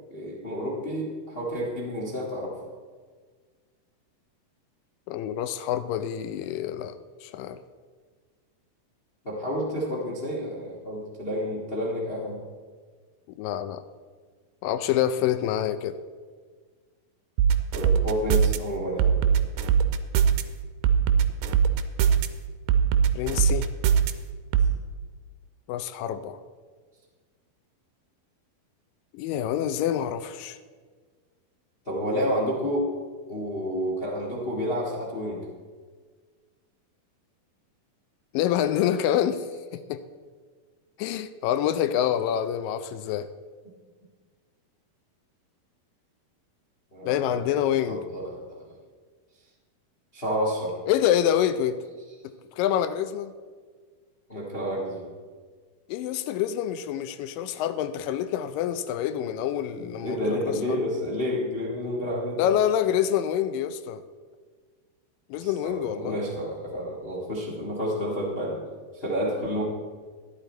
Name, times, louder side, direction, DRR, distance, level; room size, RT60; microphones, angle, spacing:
voice 1, 0.1-2.6 9.2-12.4 17.7-19.1 31.8-32.9 33.3-35.5 46.9-48.6 50.1-50.8 54.3-55.1 59.7-62.6 65.4-68.6 68.9-69.6, equal, 55° left, -3 dB, 0.6 m, -30 dB
voice 2, 5.1-7.0 7.2-7.6 13.4-13.8 14.6-16.0 23.1-23.7 25.7-26.4 29.1-30.6 38.3-39.5 39.7-40.0 41.0-43.3 47.0-48.0 50.9-51.8 52.6-53.3 55.9-60.8 62.4-64.0 65.3-66.2, left 10 dB, 80° left, 11 dB, 2.1 m, -26 dB
sound 1, 17.4-18.6 19.0-20.4 20.8-22.3 22.7-24.1 24.5-24.7, right 7 dB, 80° right, 2.3 m, -20 dB
13.5 x 10.5 x 4.4 m, 1.6 s
omnidirectional pair, 4.3 m